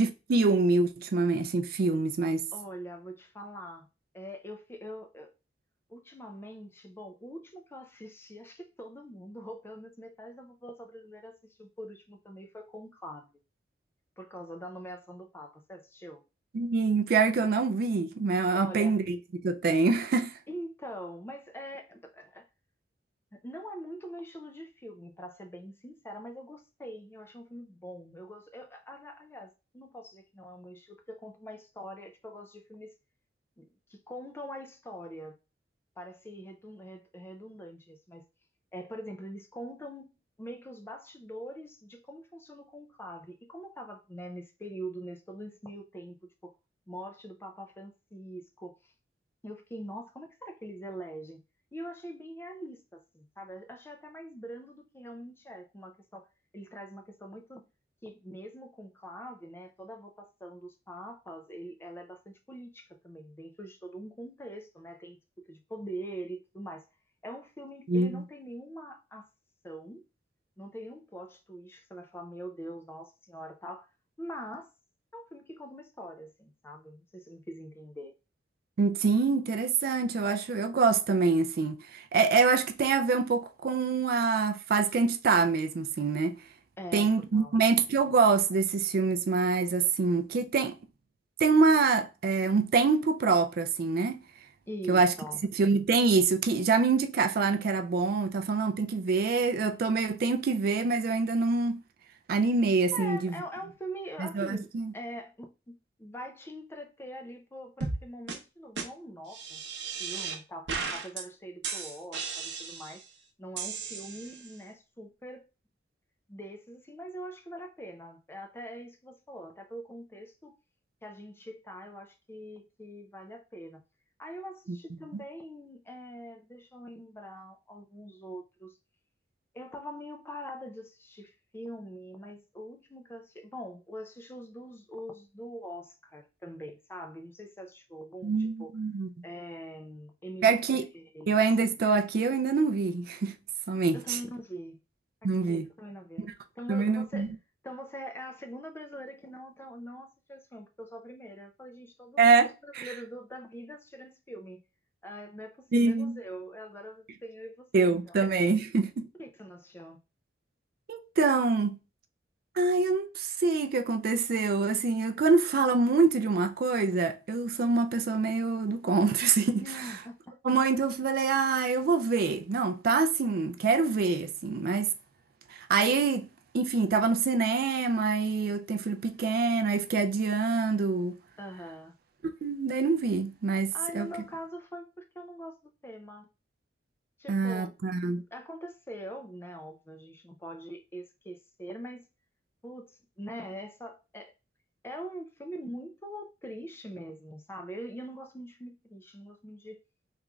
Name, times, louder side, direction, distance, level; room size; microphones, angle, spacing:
voice 1, 0.0-2.4 16.5-19.2 19.4-20.3 67.9-68.2 78.8-86.3 86.9-90.8 91.4-94.2 94.9-95.1 95.5-101.8 102.3-103.4 104.2-104.9 124.7-124.8 125.1-125.2 138.2-139.1 140.4-140.9 141.3-143.4 143.7-144.2 145.2-145.6 146.2-146.3 146.7-147.3 152.2-152.9 155.7-156.2 157.7-159.1 160.9-161.8 162.6-169.6 170.4-174.9 175.5-176.3 176.5-181.2 182.4-184.1 187.3-188.2, right 4 dB, 55° right, 0.4 m, -25 dB
voice 2, 2.5-3.9 4.1-5.3 5.9-13.3 14.2-16.2 18.5-19.0 20.5-22.5 23.3-32.9 33.6-35.4 36.0-38.2 38.7-40.1 40.4-46.2 46.4-46.5 46.9-48.9 49.4-51.4 51.7-56.3 56.5-57.6 58.0-65.2 65.5-66.9 67.2-69.3 69.6-70.0 70.6-73.9 74.2-74.7 75.1-78.2 86.8-87.6 94.7-95.4 102.9-109.6 110.0-113.0 113.4-115.5 116.3-120.6 121.0-123.8 124.2-128.8 129.5-138.7 139.2-140.6 140.9-141.4 143.9-144.8 145.2-146.3 146.6-147.3 147.6-154.6 155.0-158.2 159.2-160.0 169.6-170.4 181.4-181.9 183.7-186.3 187.2-187.7 188.2-192.0 192.6-194.3 194.8-199.8, equal, 15° left, 0.4 m, -43 dB
sound 1, 107.8-108.0 108.3-108.4 108.8-108.9 109.3-110.4 110.7-111.2 111.6-113.0 113.6-114.5, right 5 dB, 75° right, 0.7 m, -35 dB
3.6 x 3.0 x 2.3 m
head